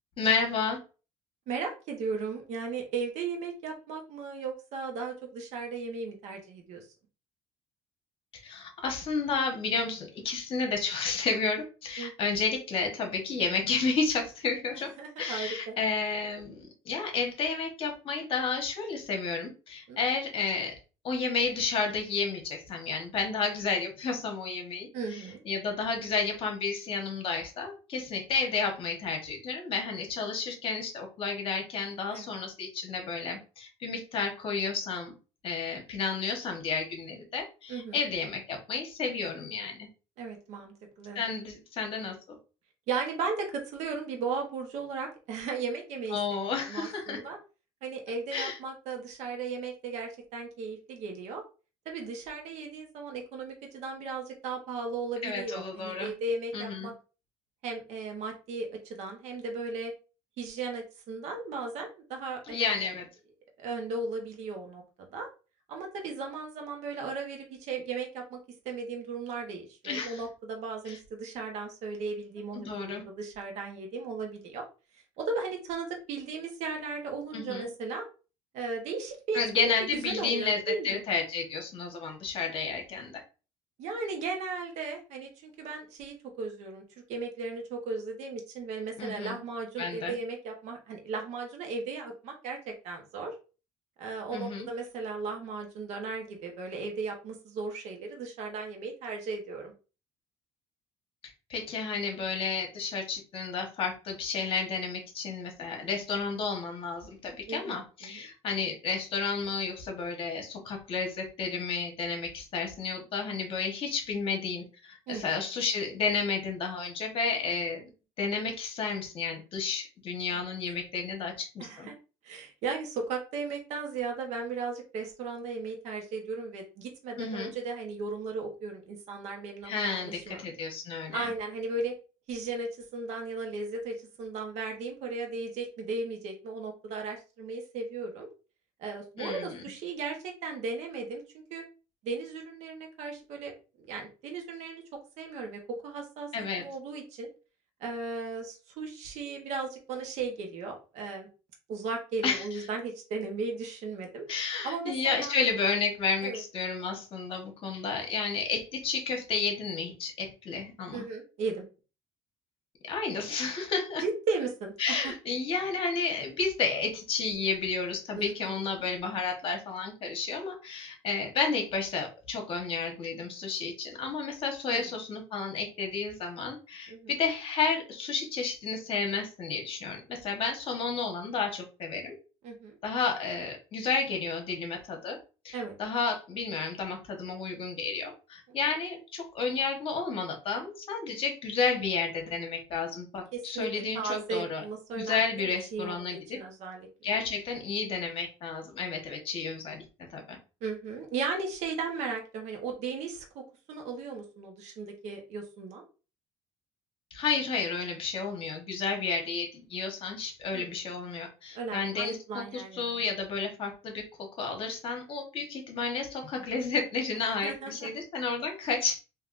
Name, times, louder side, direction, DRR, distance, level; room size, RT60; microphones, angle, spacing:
voice 1, 0.2-0.8 8.3-14.9 15.2-20.8 21.0-35.1 35.4-39.9 41.1-42.4 46.1-47.2 48.3-48.6 55.2-56.1 56.5-56.9 62.5-63.0 69.8-70.2 70.9-71.0 72.5-73.0 77.3-77.7 79.3-83.2 89.0-89.4 89.8-90.2 94.3-94.7 101.5-117.9 118.2-121.9 127.2-127.5 129.6-131.3 139.2-139.6 146.3-146.6 152.2-152.5 154.3-161.1 162.8-164.0 164.8-182.1 182.8-185.2 185.4-194.6 194.9-196.4 197.0-199.8 200.1-200.4 207.1-219.0, left 5 dB, 50° left, 3 dB, 1.1 m, -31 dB
voice 2, 1.5-6.9 12.0-12.3 15.0-15.7 19.9-20.0 24.9-25.4 32.1-32.4 37.7-38.0 40.2-41.2 42.9-46.2 46.5-47.4 47.8-51.4 51.8-56.9 57.6-59.9 60.4-62.9 63.6-65.3 65.7-68.4 68.6-74.6 75.2-78.1 78.5-81.0 83.8-86.8 87.1-93.3 94.0-99.7 107.5-108.2 115.1-115.3 120.3-120.4 121.6-121.9 122.2-130.4 131.1-132.0 132.3-138.3 138.8-141.2 141.5-141.6 142.0-143.5 143.8-144.8 145.2-146.3 146.5-147.3 147.8-151.3 151.7-154.3 154.6-155.3 156.2-156.4 160.9-161.6 164.0-164.7 165.0-165.1 168.1-168.5 174.7-174.8 176.9-177.1 182.4-182.8 185.5-185.7 188.5-188.6 193.3-193.7 193.9-197.2 200.6-205.8 210.5-210.7 211.5-213.1 217.4-217.9, right 4 dB, 75° right, 2 dB, 1.0 m, -36 dB
3.5 x 2.7 x 2.5 m, 0.33 s
cardioid pair, 115°, 12 cm